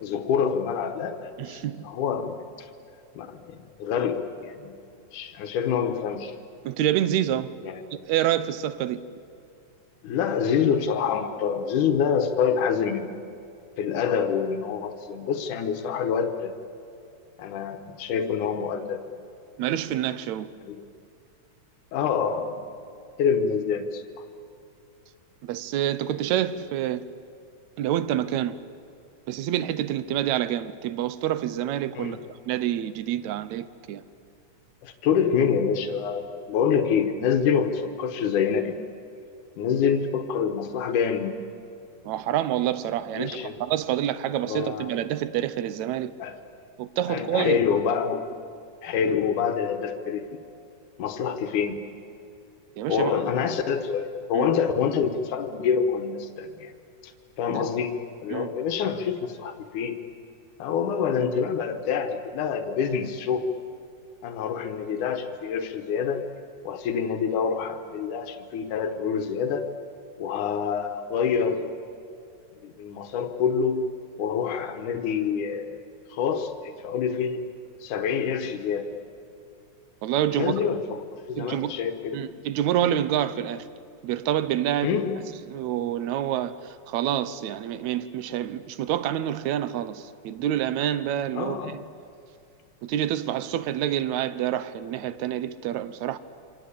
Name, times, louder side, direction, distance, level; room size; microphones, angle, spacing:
voice 1, 0.0-2.7 3.2-4.7 5.1-6.4 7.6-8.0 10.0-13.1 13.8-16.6 17.4-19.2 20.7-20.8 21.9-22.6 23.2-24.0 31.9-32.3 34.8-38.8 39.6-41.3 43.1-43.6 44.5-44.9 46.2-46.3 47.1-48.3 48.8-50.2 51.0-51.8 52.9-56.7 57.4-60.0 60.6-63.6 64.2-66.2 66.6-69.7 70.2-71.7 72.6-73.9 74.2-75.8 76.1-77.5 77.8-78.9 80.3-82.2 84.8-85.3 91.3-91.8, left 7 dB, 85° left, 2.8 m, -26 dB
voice 2, 1.4-1.9 6.6-7.5 8.1-9.0 19.6-20.5 25.4-27.1 27.8-28.6 29.3-32.2 32.5-34.0 42.1-46.1 46.8-47.8 52.8-53.3 54.3-54.5 57.5-57.7 58.3-58.5 80.0-80.5 81.4-81.8 82.1-83.7 84.0-85.0 85.5-91.8 92.8-96.2, right 11 dB, 75° right, 2.2 m, -27 dB
28.0 x 25.0 x 8.5 m
omnidirectional pair, 3.5 m